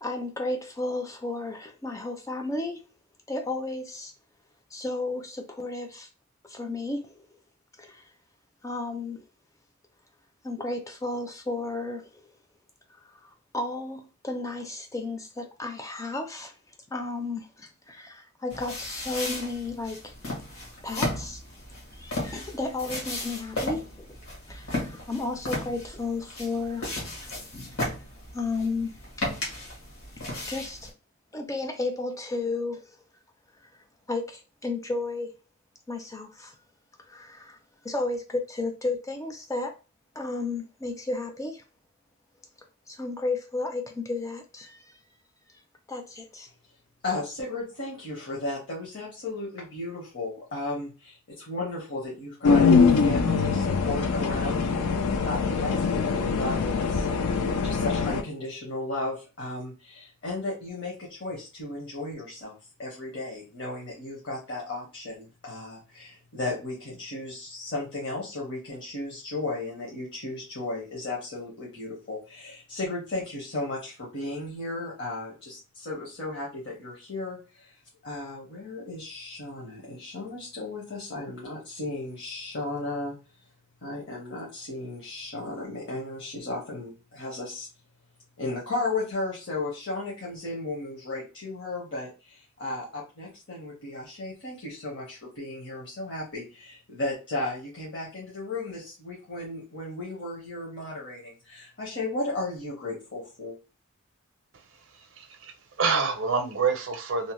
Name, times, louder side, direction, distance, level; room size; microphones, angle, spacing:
voice 1, 0.0-2.8 3.3-4.1 4.7-6.1 6.4-7.1 7.8-8.1 8.6-9.2 10.4-12.1 12.9-16.6 16.9-20.1 20.8-21.4 21.9-24.1 24.5-27.3 28.3-29.3 30.2-30.9 31.3-32.8 34.1-35.3 35.9-36.6 37.1-37.6 37.8-39.7 40.2-41.6 42.9-45.0 45.9-46.5, left 2 dB, 15° left, 0.4 m, -33 dB
sound 1, 18.5-30.9, left 1 dB, 65° left, 1.2 m, -35 dB
voice 2, 47.0-77.7 78.0-83.2 83.8-87.7 88.4-103.6, left 2 dB, 50° left, 0.9 m, -35 dB
sound 2, 52.4-58.2, left 5 dB, 85° left, 0.4 m, -23 dB
voice 3, 104.8-107.3, right 5 dB, 55° right, 0.5 m, -28 dB
2.7 x 2.1 x 2.9 m
head